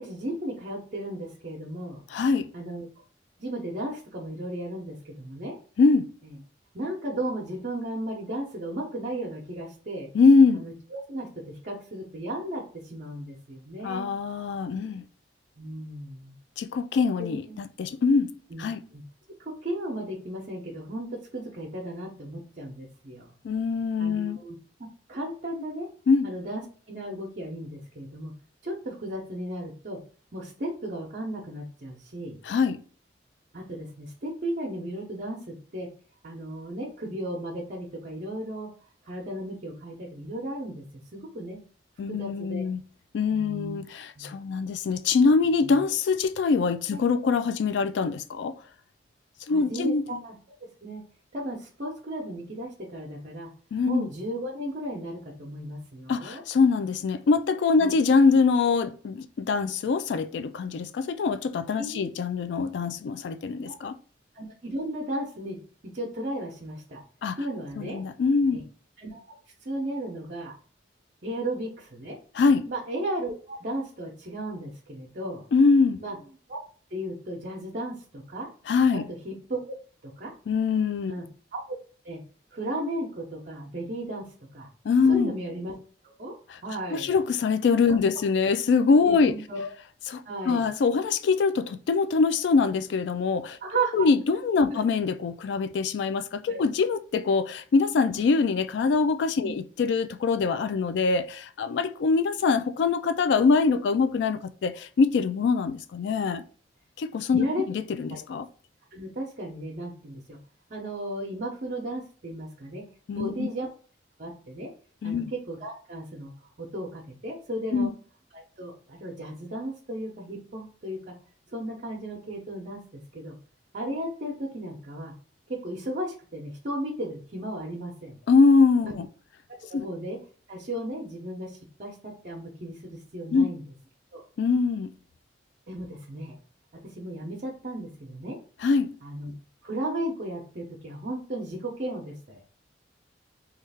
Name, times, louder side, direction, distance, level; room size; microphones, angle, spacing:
voice 1, 0.0-2.0 2.5-2.9 3.4-5.5 6.2-6.4 6.7-10.1 10.5-14.1 15.6-16.4 17.3-17.6 18.5-18.6 18.9-19.0 19.4-23.3 24.0-25.9 26.2-28.3 28.6-30.0 30.3-32.4 33.5-35.9 36.2-38.7 39.0-40.8 41.1-41.6 42.1-42.6 43.3-43.8 44.2-44.3 45.6-45.8 46.9-47.0 49.5-50.4 50.6-51.0 51.3-53.5 53.8-56.4 57.8-57.9 61.8-62.1 64.3-67.0 67.4-68.0 68.5-68.6 69.0-69.2 69.6-70.5 71.2-72.2 72.7-75.4 76.0-76.2 76.5-76.6 76.9-78.5 78.9-79.8 80.0-80.3 81.1-81.8 82.0-82.2 82.5-84.7 85.1-85.7 86.2-86.3 86.6-87.1 87.9-88.0 89.0-89.7 90.2-90.7 93.6-94.1 94.7-94.8 96.5-96.7 99.4-99.5 107.3-107.6 108.1-108.2 108.9-110.4 110.7-112.9 113.1-113.7 114.2-114.7 115.0-116.3 116.6-117.9 118.3-121.2 121.5-123.4 123.7-125.1 125.5-128.2 128.8-128.9 129.7-130.2 130.5-133.6 134.1-134.2 135.7-136.3 136.7-138.4 139.0-139.3 139.6-142.4, right 1 dB, 45° right, 0.7 m, -35 dB
voice 2, 2.1-2.5 5.8-6.1 10.1-10.6 13.8-15.0 16.6-18.3 18.6-18.8 23.4-24.4 26.1-26.3 32.5-32.8 42.0-42.8 43.1-48.5 49.5-50.2 53.7-54.1 56.1-64.0 67.2-67.4 67.8-68.6 72.4-72.7 75.5-76.0 78.7-79.0 80.5-81.1 84.9-85.3 86.9-89.3 90.1-93.6 93.9-106.4 107.0-107.5 108.0-108.5 113.1-113.5 115.0-115.3 117.7-117.9 128.3-129.1 129.7-129.8 133.3-133.5 134.4-134.9 138.6-139.0, left 4 dB, 70° left, 0.3 m, -23 dB
3.1 x 2.3 x 3.4 m
head